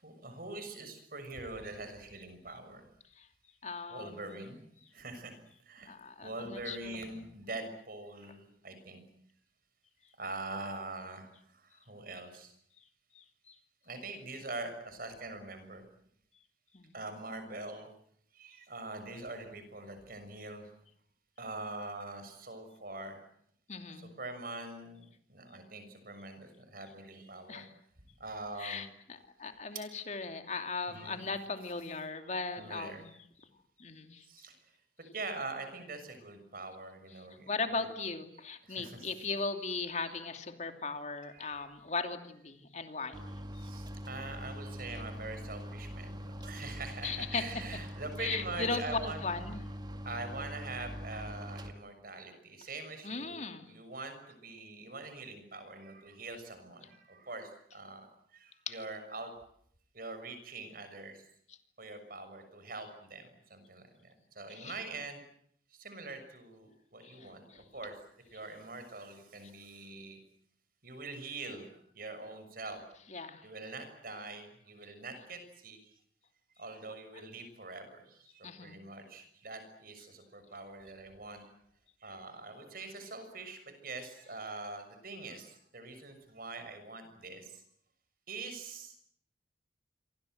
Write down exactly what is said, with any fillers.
Who, who is a superhero that has a healing power? Wolverine. Um, uh, I'm not sure. Wolverine, Deadpool, I think. Uh, who else? I think these are, as I can remember, uh, Marvel. Uh, these are the people that can heal. Uh, so far, Mm-hmm. Superman. No, I think Superman does not have healing power. Um, I, I'm not sure. eh. I, um, I'm not familiar, but um, familiar. mhm. But yeah, uh, I think that's a good power. You know, What about you. you, Nick? If you will be having a superpower, um, what would it be and why? Uh, I would say I'm a very selfish man. No, pretty You much, don't I want want one. I want to have uh, immortality, same as you. Mm. You want to be, you want a healing power, you know, to heal someone. Of course, uh, you're out, you're reaching others for your power to help them, something like that. So in my end, similar to what you want. Of course, if you're immortal, you can be, you will heal your own self. Yeah. You will not die. You will not get sick, although you will live forever. So pretty Mm-hmm. much that is a superpower that I want. Uh, I would say it's a selfish, but yes. Uh, the thing is, the reasons why I want this is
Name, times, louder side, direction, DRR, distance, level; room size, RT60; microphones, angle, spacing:
voice 1, 0.0-2.9 3.9-4.6 4.9-5.4 5.6-6.0 6.2-9.0 10.2-12.5 13.8-15.8 16.9-17.9 18.3-20.7 21.4-23.2 23.9-25.0 25.3-27.7 28.2-28.9 29.7-29.8 30.9-31.2 31.6-31.7 32.6-33.0 34.2-34.6 35.1-37.9 38.6-39.2 41.2-41.7 43.6-49.4 50.0-59.3 59.9-61.3 61.8-65.2 65.7-68.0 68.3-70.2 70.8-72.8 73.4-75.9 76.6-81.4 82.0-87.6 88.3-88.9, right 3 dB, 55° right, 8 dB, 6.5 m, -44 dB
voice 2, 3.6-4.4 5.8-7.2 13.1-13.6 16.7-17.0 23.7-24.2 27.5-27.7 28.6-33.1 33.8-34.3 37.5-43.4 47.0-47.4 48.2-49.6 53.0-53.7 58.7-58.8 64.5-64.7 67.0-67.6 73.1-73.5 78.4-78.8, left 4 dB, 40° left, 7 dB, 2.8 m, -38 dB
sound 1, 43.1-51.7, equal, 25° right, 2.1 m, -43 dB
28.5 x 24.0 x 7.9 m, 0.69 s
head